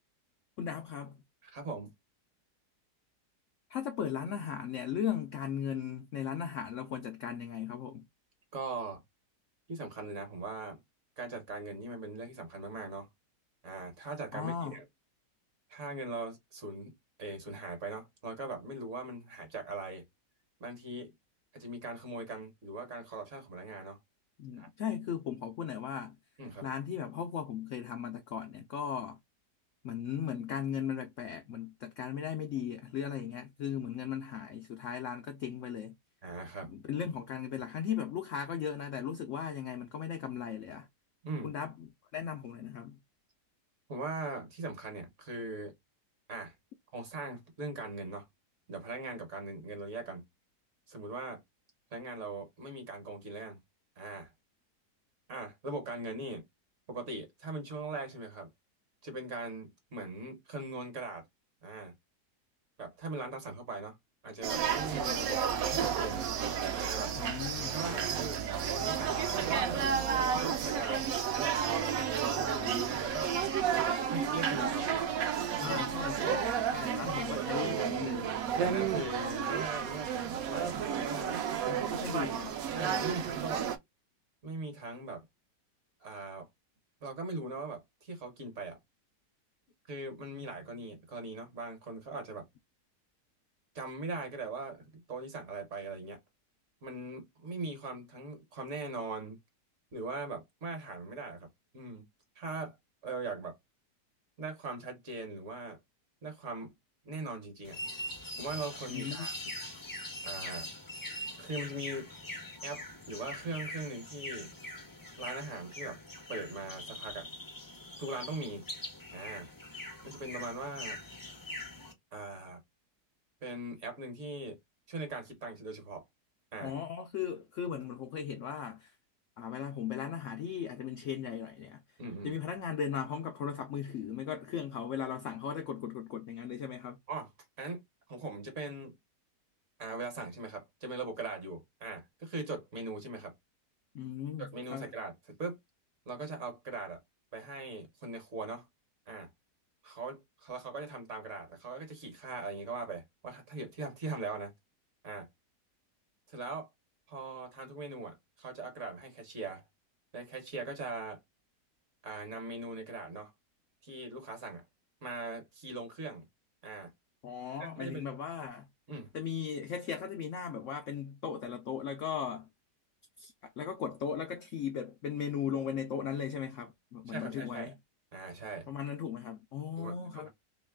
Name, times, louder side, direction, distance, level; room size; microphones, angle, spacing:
voice 1, 0.6-1.2 3.7-8.1 14.3-14.8 24.4-26.2 26.6-29.2 29.8-35.9 36.6-40.9 41.4-43.0 67.2-67.8 75.6-78.3 81.6-82.6 108.9-109.3 126.6-129.0 129.4-131.8 132.2-137.0 143.9-144.9 167.2-168.7 169.1-172.5 173.2-177.7 178.7-180.3, left 8 dB, 75° left, 0.7 m, -37 dB
voice 2, 1.4-1.9 8.5-9.0 9.7-10.8 11.2-13.1 13.6-14.8 15.7-16.9 17.2-20.0 20.6-21.1 21.5-24.0 24.6-24.7 26.4-26.7 36.2-36.7 41.2-41.5 43.9-45.7 46.3-46.5 46.9-48.2 48.7-50.2 50.9-51.4 51.9-53.6 54.0-54.3 55.3-56.4 56.9-58.5 59.0-61.3 61.6-61.9 62.8-64.0 64.2-65.4 65.7-66.2 66.7-67.1 67.7-70.0 70.4-71.0 71.3-73.4 73.7-75.2 75.6-75.8 78.6-81.4 82.7-83.7 84.4-85.2 86.0-86.5 87.0-88.8 89.9-92.5 93.7-96.2 96.8-99.4 99.9-101.5 101.7-102.0 102.4-102.7 103.0-103.6 104.4-105.8 106.2-106.7 107.0-107.8 108.4-109.5 110.2-110.7 111.4-112.1 112.6-114.5 115.2-116.0 116.3-117.3 118.0-118.6 119.1-119.5 120.0-121.0 122.1-122.6 123.4-124.6 124.9-126.0 126.5-126.7 132.0-132.3 137.1-137.3 137.6-137.8 138.1-138.9 139.8-143.3 144.4-145.6 146.1-147.0 147.3-148.7 149.1-149.3 149.8-154.5 155.0-155.3 156.3-156.7 157.1-159.6 160.1-161.2 162.0-163.3 163.8-164.6 165.0-166.2 166.6-166.9 167.6-168.1 168.9-169.1 177.1-177.7 178.1-178.7 179.8-180.3, right 3 dB, 50° right, 1.3 m, -40 dB
sound 1, 64.4-83.8, right 8 dB, 65° right, 1.0 m, -32 dB
sound 2, 107.6-121.9, left 1 dB, 35° left, 0.3 m, -43 dB
3.1 x 3.0 x 3.5 m
omnidirectional pair, 1.8 m